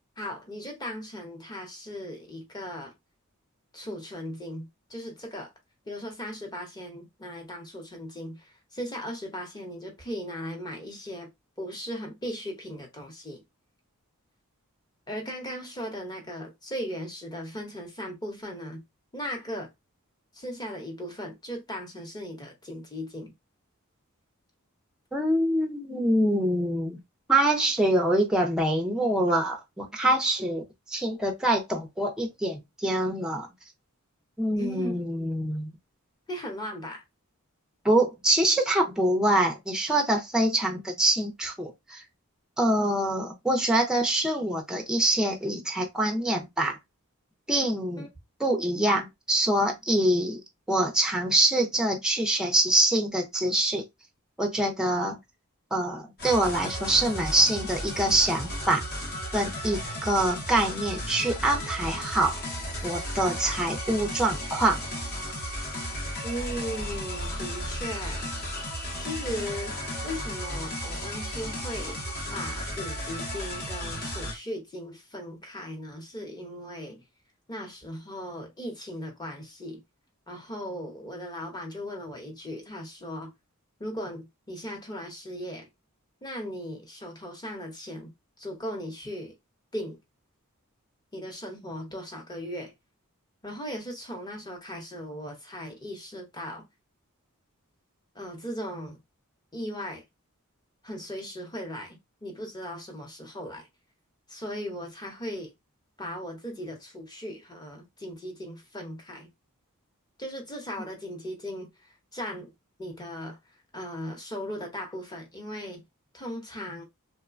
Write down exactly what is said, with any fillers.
好，你就当成它是一个储存金，就是这个，比如说三十八仙拿来当储存金，剩下二十八仙你就可以拿来买一些不是很必需品的东西。而刚刚说的那个最原始的分成三部分呢，那个剩下的一部分就当成是你的紧急金。嗯，开始有一点眉目了，我开始听得再懂多一点点了。嗯，会很乱吧？不，其实它不乱，你说的非常的清楚。呃，我觉得是我的一些理财观念吧，并不一样，所以我尝试着去学习新的资讯。我觉得，呃，对我来说是蛮新的一个想法跟一个概念，去安排好我的财务状况。嗯，的确，其实为什么我当初会把紧急金跟储蓄金分开呢？是因为那时候疫情的关系，然后我的老板就问了我一句，他说：如果你现在突然失业，那你手头上的钱足够你去顶你的生活多少个月？然后也是从那时候开始，我才意识到，呃，这种意外很随时会来，你不知道什么时候来，所以我才会把我自己的储蓄和紧急金分开，就是至少我的紧急金占你的呃收入的大部分，因为通常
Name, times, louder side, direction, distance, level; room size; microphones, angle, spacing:
voice 1, 0.2-2.9 3.7-5.5 5.9-11.3 11.6-13.4 15.1-18.8 19.1-19.7 20.3-23.3 34.5-35.0 36.3-37.0 48.0-48.1 66.2-68.3 69.0-72.0 72.3-77.0 77.5-79.8 80.3-83.3 83.8-85.7 86.2-88.1 88.4-89.3 89.7-90.0 91.1-92.7 93.4-96.6 98.1-99.0 99.5-100.0 100.8-103.7 104.3-105.5 106.0-109.3 110.2-112.5 112.8-113.4 113.7-115.8 116.1-116.8, equal, 20° left, 0.8 m, -37 dB
voice 2, 25.1-27.0 27.3-33.5 34.4-35.7 37.8-42.0 42.6-46.8 47.5-48.0 48.4-50.4 50.7-53.8 54.4-55.2 55.7-58.8 59.3-62.4 62.8-64.8, right 1 dB, 5° right, 0.4 m, -25 dB
sound 1, 56.2-74.3, equal, 45° left, 0.8 m, -34 dB
3.0 x 2.1 x 2.4 m
head